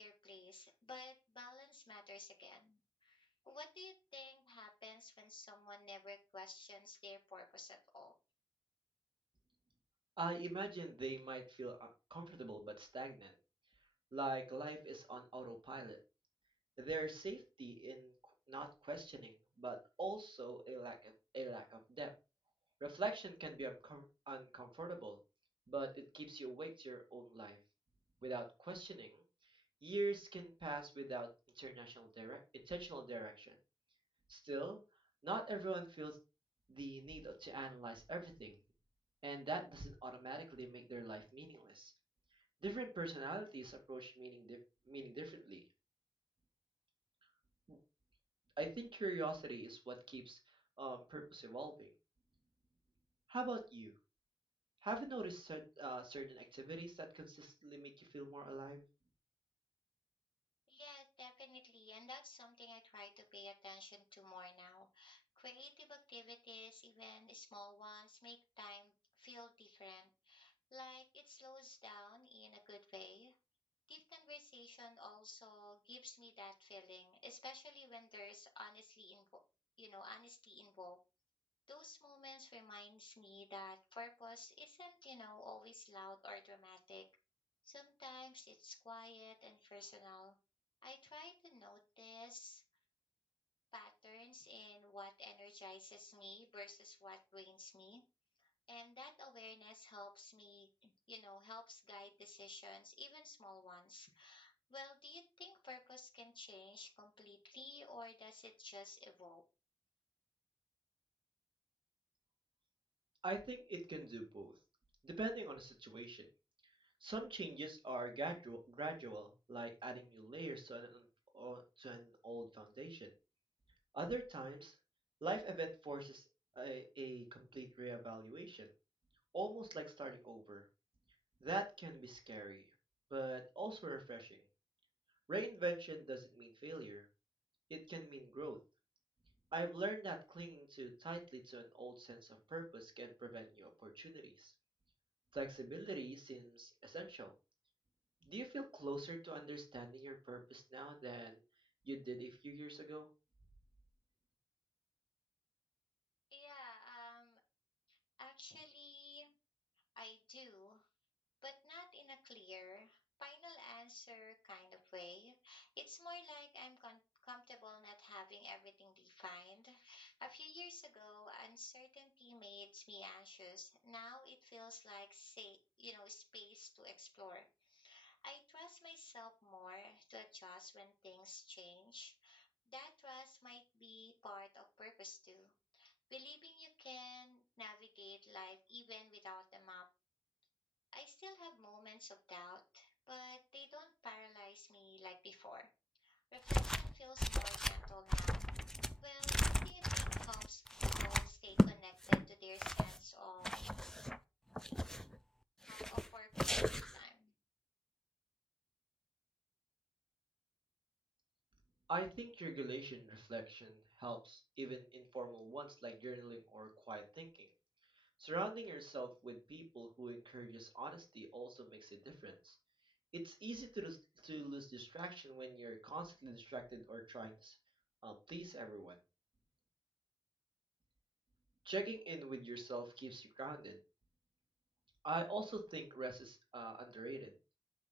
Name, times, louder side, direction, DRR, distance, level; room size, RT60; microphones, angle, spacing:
voice 1, 0.0-8.1 60.7-73.4 73.9-79.4 79.8-81.0 81.7-87.1 87.6-90.4 90.8-92.6 93.7-98.0 98.4-109.4 156.3-157.4 157.9-159.3 160.0-160.9 161.4-189.8 190.9-195.7 196.0-198.5 199.0-203.5 205.7-207.3, left 2 dB, 80° left, 2 dB, 1.9 m, -54 dB
voice 2, 10.2-13.4 14.1-16.0 16.8-18.1 18.5-22.1 22.8-25.2 25.7-27.6 28.2-31.3 31.5-32.4 32.7-33.5 34.3-34.8 35.2-36.2 36.7-38.6 39.2-41.9 42.6-44.6 44.9-45.6 47.7-47.8 48.6-51.9 53.3-53.9 54.8-58.8 113.2-114.5 115.0-116.3 116.6-116.7 117.0-121.1 121.3-123.1 123.9-124.8 125.2-126.3 126.6-128.7 129.3-130.6 131.4-132.7 133.1-134.4 135.3-137.1 137.7-138.6 139.5-144.5 145.3-147.3 148.2-151.4 151.8-153.1 211.9-217.5 218.0-222.6 223.1-224.0 224.2-227.6 228.0-229.0 231.7-233.8 235.0-237.3, right 2 dB, 85° right, 4 dB, 2.1 m, -45 dB
sound 1, 196.5-196.9 197.2-201.7 202.0-202.2 202.6-203.0 203.4-204.2 204.6-205.2 205.7-206.1 206.4-207.0, left 1 dB, 5° left, 0.5 m, -37 dB
8.7 x 6.3 x 3.8 m, 0.29 s
wide cardioid pair, 70°, 8 cm